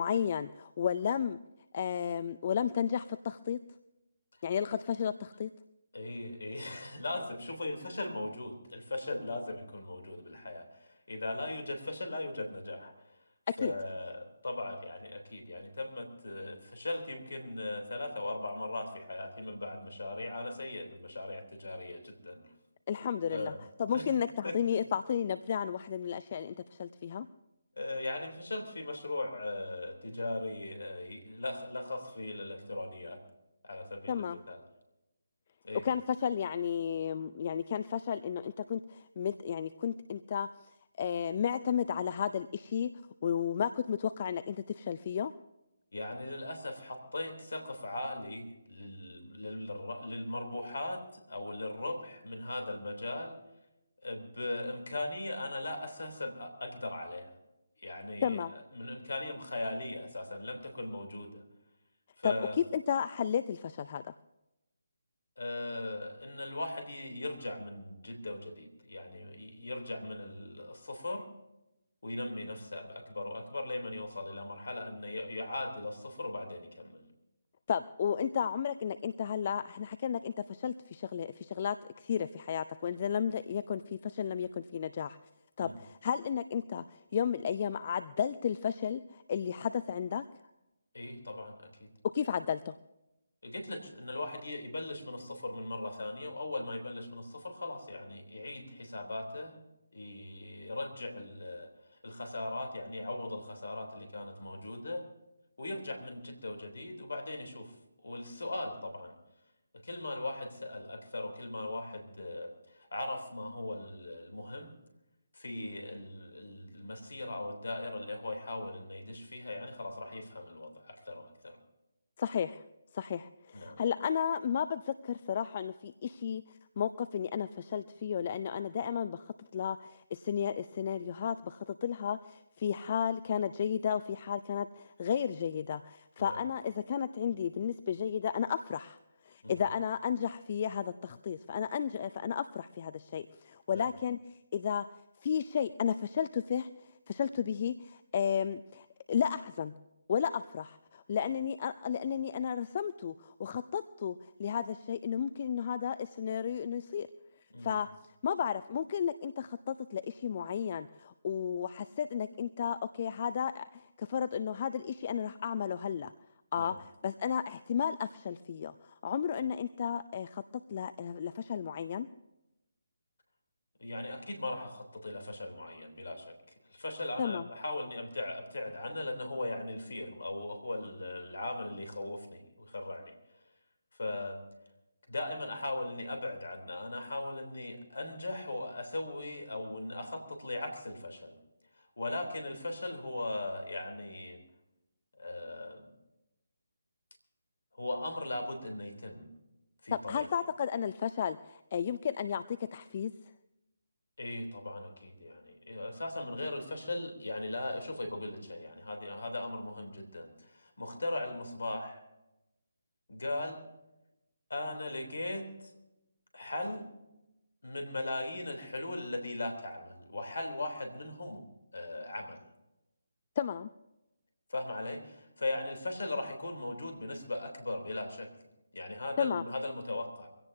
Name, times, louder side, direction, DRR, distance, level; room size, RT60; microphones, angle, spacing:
voice 1, 0.0-1.4 1.7-3.6 4.4-5.5 13.6-13.7 22.9-23.5 23.8-27.3 34.1-34.4 35.8-40.5 41.0-42.9 43.2-45.3 58.2-58.5 62.2-62.3 62.7-64.1 77.7-85.2 85.6-90.3 92.1-92.8 122.2-122.6 122.9-139.0 139.2-149.7 150.1-157.1 157.6-157.9 158.2-166.1 166.5-170.4 170.7-172.1 177.2-177.5 199.9-203.1 223.4-223.7 229.2-229.4, left 8 dB, 40° left, 14 dB, 0.5 m, -33 dB
voice 2, 5.9-12.9 13.6-22.5 23.3-23.6 23.9-24.1 24.4-24.6 27.8-33.2 33.6-34.6 35.6-35.8 45.9-53.4 54.0-57.4 57.8-61.4 62.2-62.6 65.4-71.3 72.0-77.0 85.6-85.8 90.9-91.9 93.4-99.6 99.9-101.7 102.0-105.0 105.6-107.7 108.0-109.2 109.7-114.8 115.3-121.6 123.5-123.8 136.2-136.4 139.4-139.6 143.7-143.9 157.5-157.7 166.5-166.8 173.8-176.3 176.7-183.1 183.9-184.4 185.1-191.4 191.8-194.4 195.1-195.9 197.7-199.3 199.8-200.3 204.2-212.0 213.1-213.6 214.5-215.7 216.3-216.9 217.6-221.4 221.7-222.5 224.5-228.3 228.7-230.3, left 2 dB, 65° left, 5 dB, 3.2 m, -38 dB
23.5 x 16.5 x 2.7 m, 0.92 s
figure-of-eight pair, 145°, 0 cm